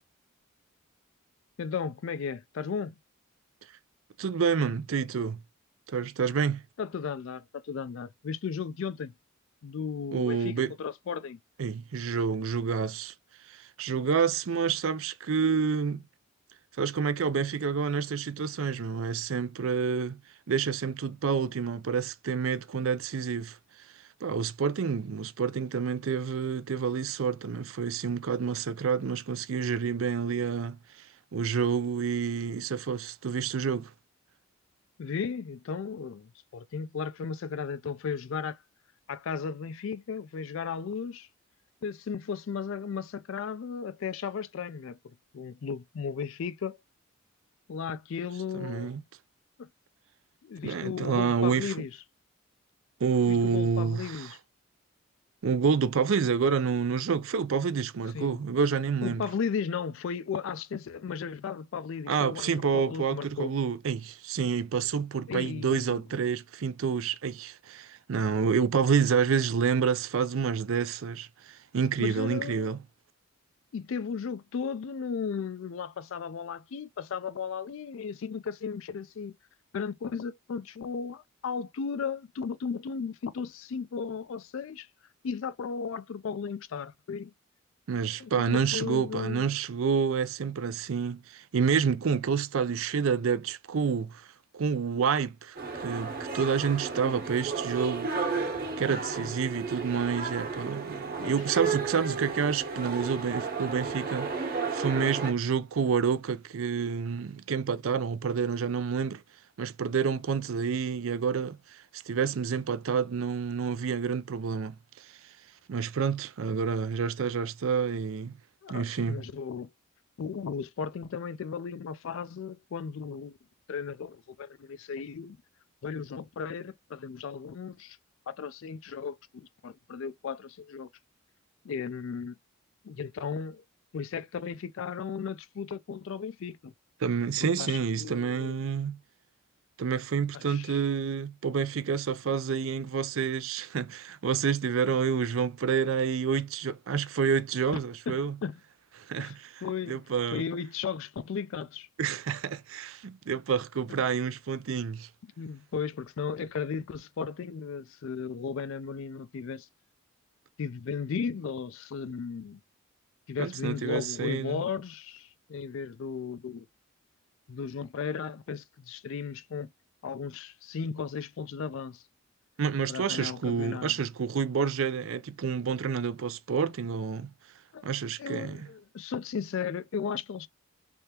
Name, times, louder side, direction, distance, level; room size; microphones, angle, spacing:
voice 1, 1.6-3.0 6.8-9.1 9.6-11.4 35.0-38.6 39.1-41.3 41.8-46.8 47.7-49.0 49.6-49.7 50.4-51.9 53.3-54.4 58.1-58.4 59.0-63.5 65.3-66.0 72.0-72.7 73.7-79.4 79.7-84.9 85.2-87.3 88.2-89.5 99.2-99.3 101.2-101.3 104.9-105.1 118.6-119.7 120.2-123.4 123.7-125.4 125.8-128.0 128.3-130.9 131.6-132.3 132.8-133.6 133.9-136.7 137.6-138.6 140.3-140.8 148.1-148.2 148.4-148.6 149.2-149.4 149.6-150.0 150.3-151.9 153.9-154.0 155.4-159.7 160.6-162.6 163.3-166.7 167.5-169.7 170.0-172.0 172.9-173.9 177.7-177.9 178.2-180.5, left 6 dB, 65° left, 0.4 m, -35 dB
voice 2, 4.2-5.4 5.9-6.6 10.1-10.7 11.6-13.1 13.4-16.0 16.8-20.2 20.5-23.6 23.9-33.9 48.5-49.0 50.6-51.7 53.0-54.4 55.4-59.2 62.1-72.8 87.9-98.1 98.8-109.2 109.6-115.3 115.7-118.4 118.7-119.2 137.0-139.0 139.8-148.4 149.0-150.4 152.0-155.1 163.4-164.6 172.6-177.3 177.8-178.7, right 6 dB, 70° right, 0.4 m, -29 dB
sound 1, 95.6-105.3, right 4 dB, 40° right, 1.1 m, -33 dB
3.4 x 3.4 x 2.9 m
head